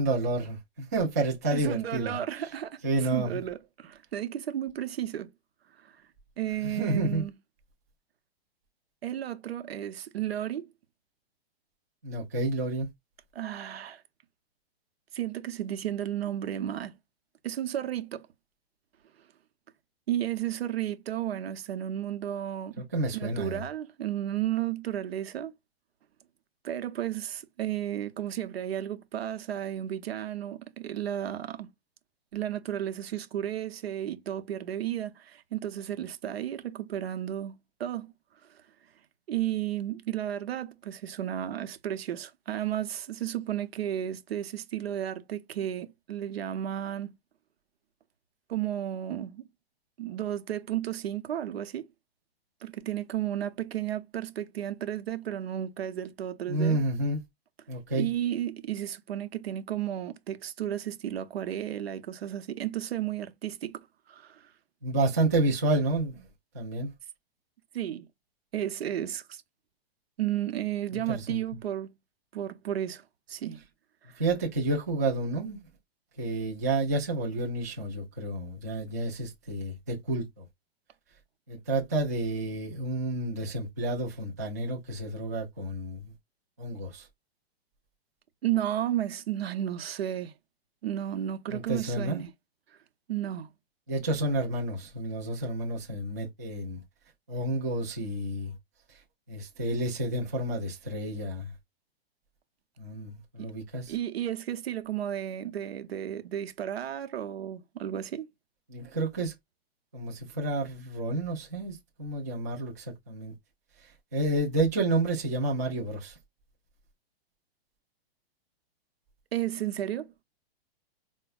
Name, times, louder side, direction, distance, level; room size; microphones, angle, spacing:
voice 1, 0.0-2.2 2.8-3.4 6.6-7.3 12.0-12.9 22.8-23.6 56.5-57.2 57.7-58.1 64.8-66.3 66.5-66.9 71.1-71.4 74.2-75.6 76.2-80.3 81.5-86.1 86.6-87.1 91.5-92.2 93.9-96.8 97.3-98.5 99.3-101.5 102.8-103.9 108.7-109.3 109.9-113.3 114.1-116.1, right 2 dB, 15° right, 0.4 m, -30 dB
voice 2, 1.5-5.3 5.8-5.9 6.4-7.3 9.0-10.7 13.3-14.0 15.1-17.0 17.4-18.3 20.1-22.9 23.1-25.5 26.6-31.7 32.3-38.1 39.3-47.1 48.5-49.5 50.0-51.9 52.6-56.8 57.9-63.8 64.1-64.5 67.7-68.1 68.5-69.4 70.2-71.9 72.3-73.6 74.1-74.2 88.4-90.4 90.8-92.3 93.1-93.5 103.4-103.5 103.9-108.3 119.3-120.1, right 11 dB, 75° right, 0.8 m, -33 dB
4.4 x 2.1 x 2.3 m
hypercardioid pair, 180°, 30 cm